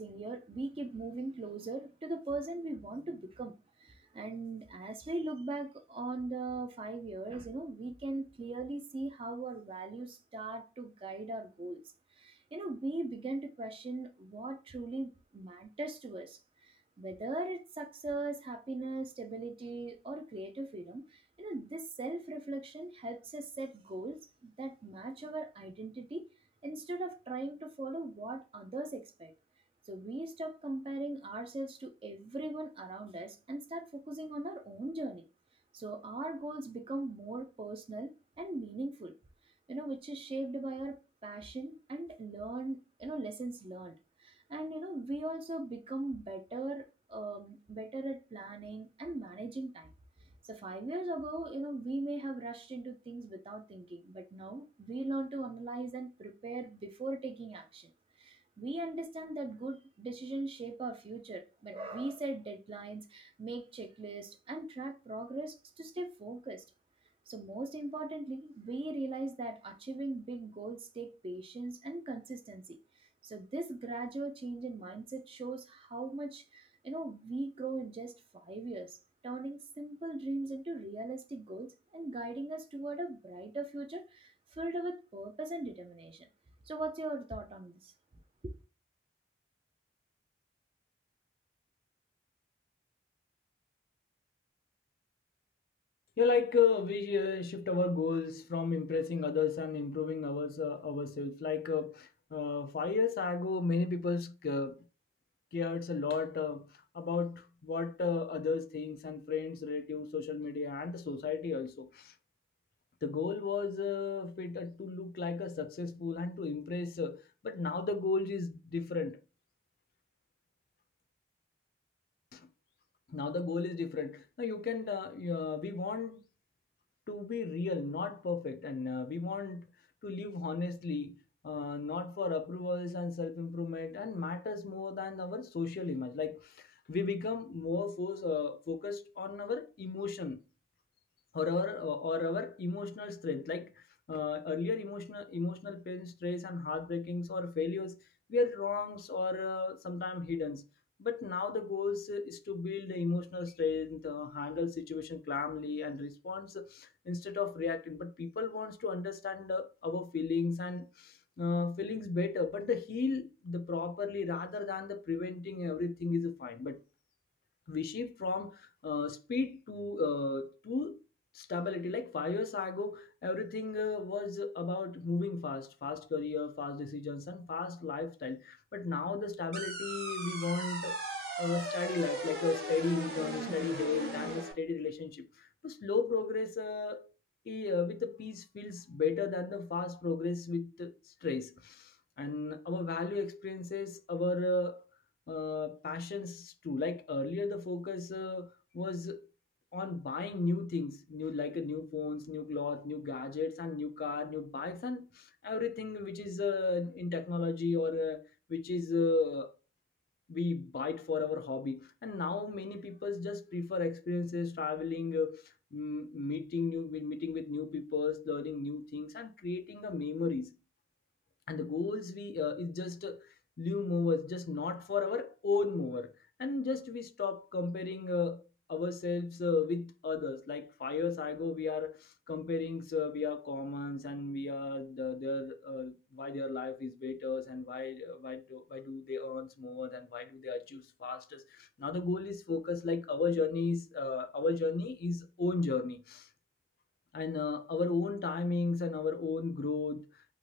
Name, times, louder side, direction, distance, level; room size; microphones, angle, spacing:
voice 1, 0.0-11.8 12.2-26.2 26.6-29.3 29.9-35.3 35.7-39.1 39.7-41.0 41.2-49.9 50.4-57.9 58.2-66.6 67.3-79.0 79.2-86.3 86.7-87.9 88.4-88.5, right 2 dB, 30° right, 0.3 m, -40 dB
voice 2, 96.2-104.8 105.5-112.1 113.0-119.2 122.3-122.4 123.1-126.2 127.1-129.7 130.0-131.2 131.4-140.4 141.3-143.7 144.1-148.0 148.3-150.6 151.0-166.8 167.7-171.0 171.3-181.0 181.4-187.1 187.5-190.9 191.2-191.9 192.2-194.9 195.3-198.5 198.7-199.3 199.7-208.2 208.5-209.5 210.3-215.4 215.7-220.6 221.5-223.2 223.6-226.1 226.4-228.4 228.7-232.0 232.3-246.3 247.1-250.1, left 4 dB, 55° left, 0.3 m, -34 dB
sound 1, 179.5-184.5, right 2 dB, 60° right, 0.7 m, -38 dB
2.6 x 2.4 x 3.0 m
head